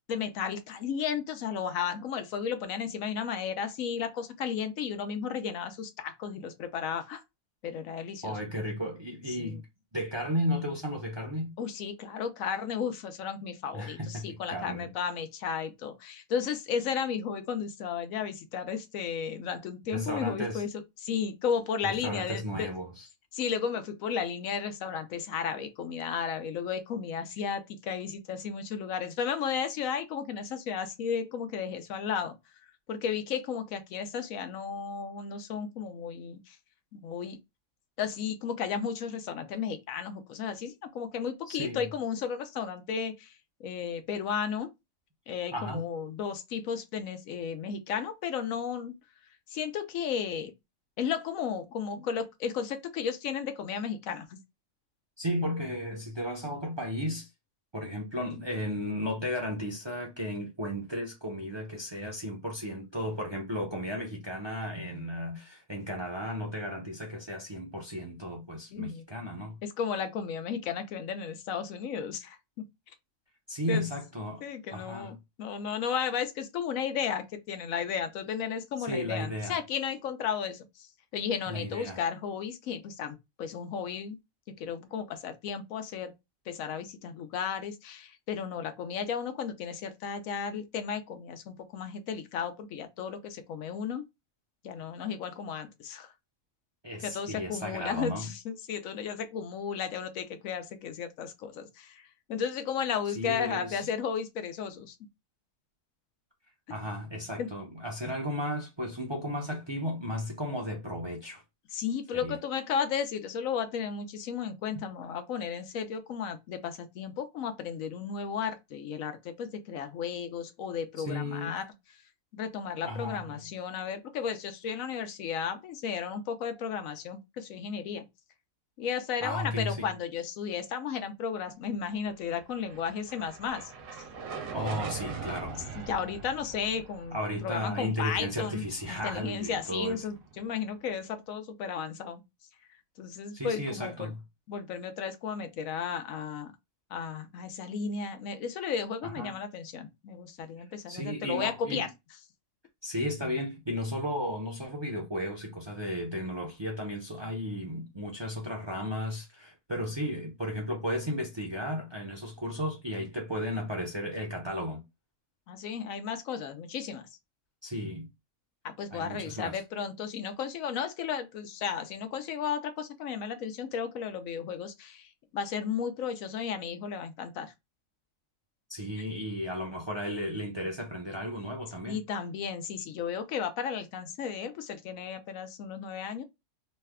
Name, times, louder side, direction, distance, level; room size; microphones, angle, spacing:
voice 1, 0.1-7.2 7.6-8.4 9.3-9.6 11.6-20.7 21.0-22.7 23.3-32.3 32.9-36.6 36.9-37.4 38.0-43.3 43.6-44.7 45.3-48.9 49.5-50.5 51.0-54.4 68.7-69.0 69.4-72.6 73.7-73.8 74.4-84.2 84.5-86.1 86.5-94.0 94.6-96.1 97.0-105.0 107.4-107.5 111.7-121.7 122.3-128.1 128.8-133.7 135.8-138.6 139.0-142.2 143.0-144.1 144.5-146.5 146.9-151.9 165.5-167.1 168.6-177.5 178.9-179.0 181.9-186.3, left 7 dB, 85° left, 1.0 m, -34 dB
voice 2, 8.2-9.6 9.9-11.5 13.7-14.9 19.9-20.6 21.8-23.1 41.5-41.8 45.5-45.9 55.2-57.3 57.7-69.6 73.5-74.4 74.7-75.1 78.8-79.6 81.5-82.0 96.8-98.3 103.2-103.8 106.7-111.4 112.2-112.4 121.0-121.6 122.8-123.5 129.2-129.9 134.5-135.6 137.1-140.0 143.3-144.2 149.0-149.3 150.9-151.9 152.8-164.8 167.6-168.1 168.9-169.6 178.7-182.0, equal, 30° right, 0.5 m, -34 dB
sound 1, 132.4-140.8, right 4 dB, 75° right, 1.1 m, -42 dB
3.2 x 2.2 x 3.4 m
omnidirectional pair, 1.4 m